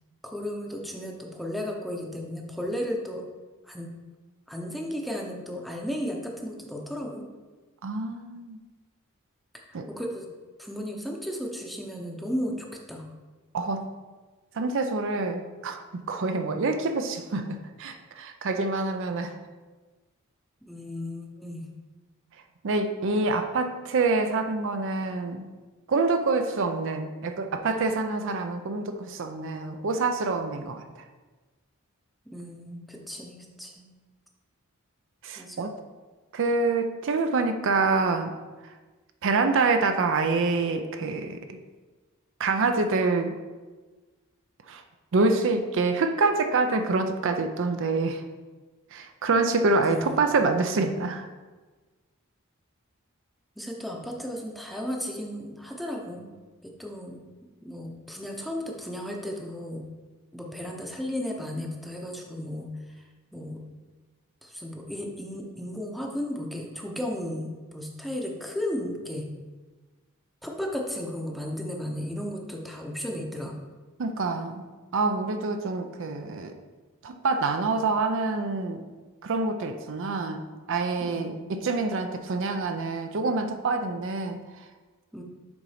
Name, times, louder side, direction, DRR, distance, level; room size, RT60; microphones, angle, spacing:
voice 1, 0.2-3.2 3.7-3.9 4.5-7.3 9.5-10.3 10.6-13.1 20.7-21.7 32.3-33.9 35.4-35.7 49.8-50.1 53.6-56.3 56.6-57.2 57.6-59.8 60.3-62.7 63.3-63.6 64.4-69.3 70.4-73.5 81.0-81.4 85.1-85.2, equal, ahead, 0 dB, 0.7 m, -34 dB
voice 2, 7.8-8.6 9.7-9.9 13.5-13.9 14.5-19.4 22.6-25.5 25.9-31.0 35.2-35.7 36.3-38.3 38.6-38.7 39.2-41.6 42.4-43.3 44.7-44.8 45.1-48.2 48.9-51.3 74.0-76.5 77.0-78.8 79.2-84.4, right 3 dB, 60° right, 6 dB, 0.5 m, -26 dB
7.0 x 3.9 x 4.9 m, 1.3 s
head